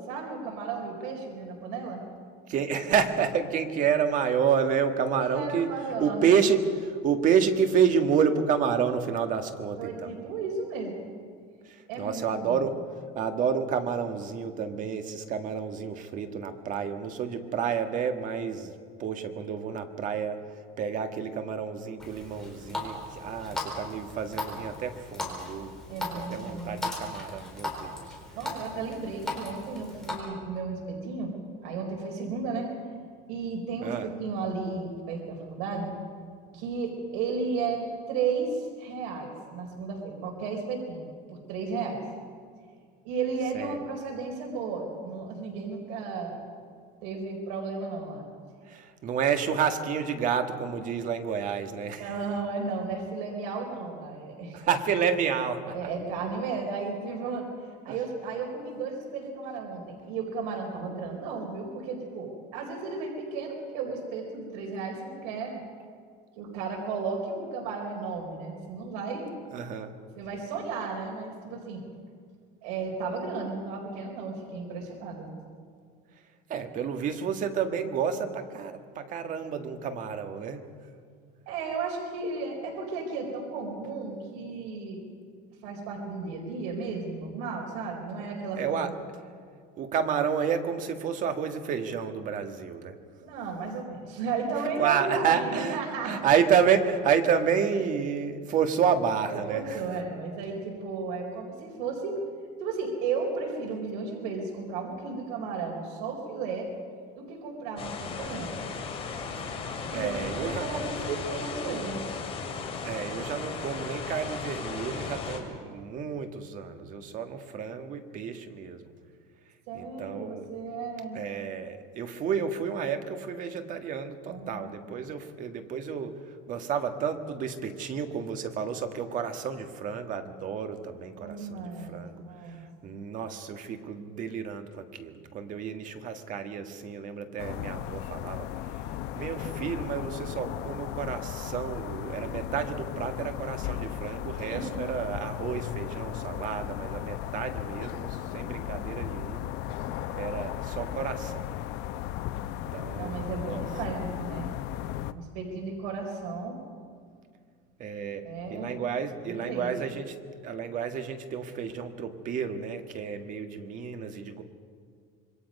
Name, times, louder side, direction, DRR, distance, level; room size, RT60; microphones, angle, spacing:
voice 1, 0.1-2.0 5.2-6.3 9.8-11.0 11.9-12.7 25.9-26.9 28.3-31.3 31.6-32.7 33.3-35.9 36.5-37.8 38.1-42.0 43.0-46.4 47.0-48.2 50.7-50.8 52.0-54.6 55.7-65.6 66.4-69.3 70.1-71.8 72.6-75.3 81.5-85.0 85.6-88.9 93.2-96.2 99.3-102.2 102.6-106.7 107.2-108.5 109.9-112.0 119.7-121.2 124.3-124.7 131.1-132.6 144.5-144.9 153.0-154.5 155.1-156.6 158.2-158.7 159.3-159.7, right 4 dB, 90° right, 0 dB, 4.2 m, -34 dB
voice 2, 2.5-5.7 6.0-10.1 12.0-12.8 13.1-18.7 19.0-20.4 20.8-25.8 26.1-28.0 33.8-34.1 43.6-43.8 48.7-52.1 54.5-55.7 69.5-69.9 76.5-80.7 88.5-88.9 89.8-93.0 94.8-95.8 96.1-99.6 109.9-110.7 112.8-118.8 119.7-120.5 121.2-126.1 126.5-131.6 131.9-132.2 132.8-138.5 139.1-149.5 150.2-151.6 152.7-153.6 157.8-160.1 160.4-164.4, right 7 dB, 40° right, 7 dB, 1.7 m, -29 dB
Water tap faucet, 22.0-30.2, left 1 dB, 5° left, 4.2 m, -37 dB
Beach Surf Noise, 107.8-115.4, left 5 dB, 30° left, 3.1 m, -36 dB
sound 1, 137.4-155.1, left 12 dB, 60° left, 0.8 m, -36 dB
26.5 x 22.5 x 5.4 m, 2.1 s
cardioid pair, 155°, 20 cm